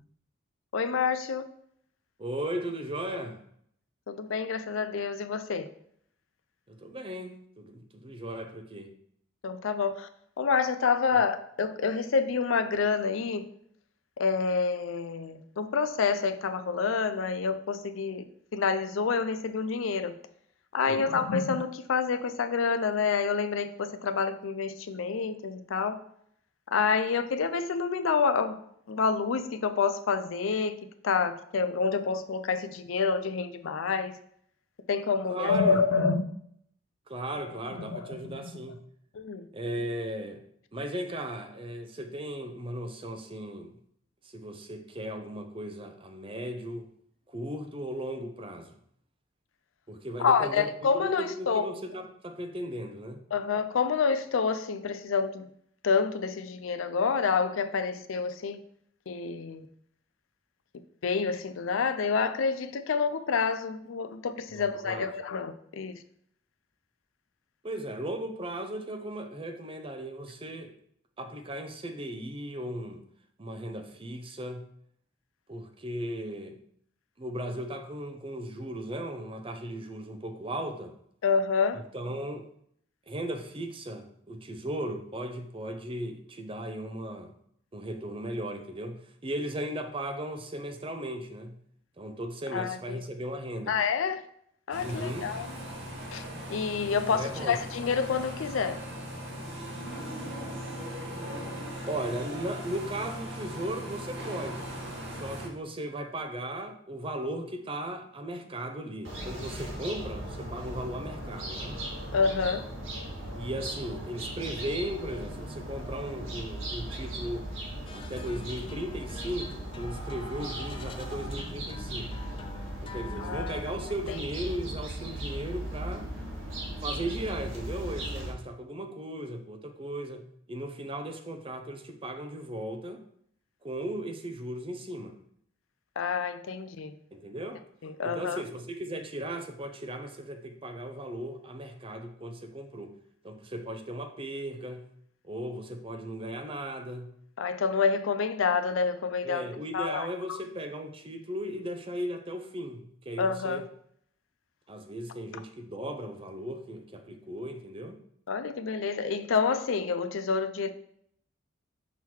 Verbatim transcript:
Oi, Márcio. Oi, tudo jóia? Tudo bem, graças a Deus. E você? Eu tô bem, tudo, tudo jóia por aqui. Então tá bom. Ô, Márcio, eu tava. Eu, eu recebi uma grana aí, é, de um processo aí que tava rolando, aí eu consegui. Finalizou, eu recebi um dinheiro. Aí eu tava Uhum. pensando o que fazer com essa grana, né? Aí eu lembrei que você trabalha com investimentos e tal. Aí eu queria ver se não me dá uma, uma luz, o que que eu posso fazer, que que tá, que que é- onde eu posso colocar esse dinheiro, onde rende mais. Você tem como me ajudar? Claro, claro, claro, dá para te ajudar sim. Hum. É, mas vem cá, é, você tem uma noção assim, se você quer alguma coisa a médio, curto ou longo prazo? Porque vai depender Olha, como muito eu do não que, do que estou, você está pretendendo, né? aham, como eu não estou assim precisando tanto desse dinheiro agora, algo que apareceu assim que, que veio assim do nada, eu acredito que é longo prazo. Não estou precisando Longo usar ele prazo. agora não. Isso. Pois é, longo prazo eu te recoma- recomendaria você aplicar em C D I ou um- uma renda fixa, porque o Brasil está com, com os juros, né? Uma taxa de juros um pouco alta. Aham. Então, renda fixa, o tesouro, pode, pode te dar aí uma, um retorno melhor, entendeu? E eles ainda pagam semestralmente, né? Então, todo semestre Ah, você vai entendi. receber uma renda. Ah, é? Ah, que Uhum. legal. E eu posso tirar esse É, dinheiro quando eu quiser. olha, na- no caso do tesouro, você pode. Só que você vai pagar o valor que está a mercado ali. Quando você compra, você paga um valor a mercado, né? Aham. E assim, eles preveem, por exemplo, se você comprar um, um- um título até dois mil e trinta e cinco, eles prevêem os juros até dois mil e trinta e cinco. Quer dizer, eles vão pegar o seu dinheiro e usar o seu dinheiro para fazer girar, entendeu? Eles vão gastar com alguma coisa, com outra coisa, e no final desse contrato eles te pagam de volta com esses juros em cima, Ah, entendi. entendeu? Entendi. Então, assim, Aham. se você quiser tirar, você pode tirar, mas você vai ter que pagar o valor a mercado quando você comprou. Então, você pode ter uma perca, ou você pode não ganhar nada. Ah, então não é recomendado, né? Recomendado É, o deixar lá. ideal é você pegar um título e deixar ele até o fim, que aí Aham. você, às vezes, tem gente que dobra o valor que, que aplicou, entendeu? Olha que beleza. Então, assim, o tesouro de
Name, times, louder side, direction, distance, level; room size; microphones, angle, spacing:
voice 1, 0.7-1.5 4.1-5.7 9.4-10.1 10.4-13.5 14.2-18.3 18.5-20.1 20.7-26.0 26.7-28.6 28.9-30.7 31.0-34.2 34.9-36.4 37.8-38.3 39.1-39.5 50.2-51.7 53.3-55.5 55.8-58.6 59.1-59.7 61.0-65.9 81.2-81.9 92.5-93.0 93.7-94.3 94.7-95.5 96.1-96.2 96.5-98.8 112.1-112.7 123.2-123.6 136.0-136.9 137.8-138.4 147.4-149.4 149.7-150.4 153.2-153.6 158.3-160.7, left 5 dB, 80° left, 0.5 m, -28 dB
voice 2, 2.2-3.4 6.7-8.9 11.1-11.2 20.9-21.2 35.3-35.8 37.1-38.8 39.5-40.4 40.7-43.8 44.2-46.9 47.3-48.8 49.9-50.7 50.9-53.2 64.5-65.1 67.6-70.7 71.2-73.0 73.4-74.7 75.5-76.6 77.2-80.9 81.9-82.5 83.1-87.3 87.7-91.6 92.0-93.8 94.8-95.3 97.1-97.6 101.9-104.7 105.1-111.8 113.3-117.5 117.9-122.1 122.8-126.1 126.8-133.0 133.6-135.2 137.1-137.6 138.0-142.9 143.2-144.8 145.2-147.1 149.2-153.6 154.7-158.0, right 1 dB, 25° right, 0.6 m, -37 dB
sound 1, 94.7-105.5, equal, 65° right, 1.8 m, -39 dB
sound 2, 109.0-128.3, right 1 dB, 85° right, 1.7 m, -38 dB
sound 3, 117.9-123.6, left 4 dB, 25° left, 0.3 m, -47 dB
6.0 x 3.7 x 4.5 m
head